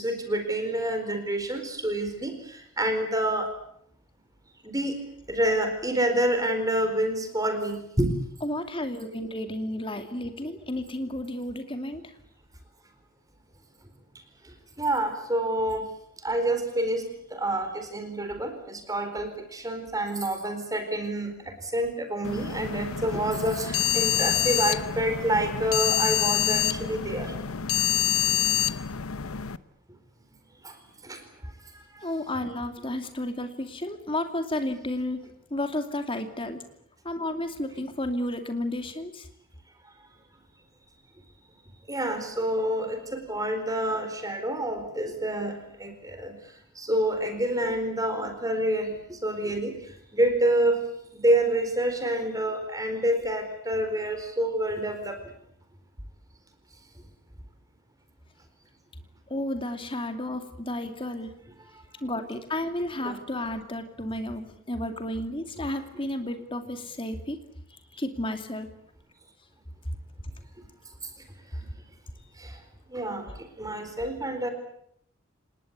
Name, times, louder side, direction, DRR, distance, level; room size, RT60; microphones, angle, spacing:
voice 1, 0.0-3.5 4.6-4.9 5.3-8.2 14.8-15.8 16.2-17.1 17.3-27.3 30.6-30.7 31.0-31.2 41.9-46.3 46.8-49.7 50.1-50.8 51.1-55.1 63.0-63.2 72.4-72.5 72.9-73.3 73.6-74.5, right 1 dB, 15° right, 7 dB, 4.4 m, -27 dB
voice 2, 8.4-12.0 32.0-35.2 35.5-36.6 37.0-39.3 59.3-61.3 62.0-67.4 67.9-68.7 73.2-73.4, left 1 dB, 25° left, 7 dB, 2.6 m, -32 dB
sound 1, 22.2-29.6, left 10 dB, 90° left, 1.0 m, -27 dB
29.5 x 19.5 x 8.3 m, 0.70 s
head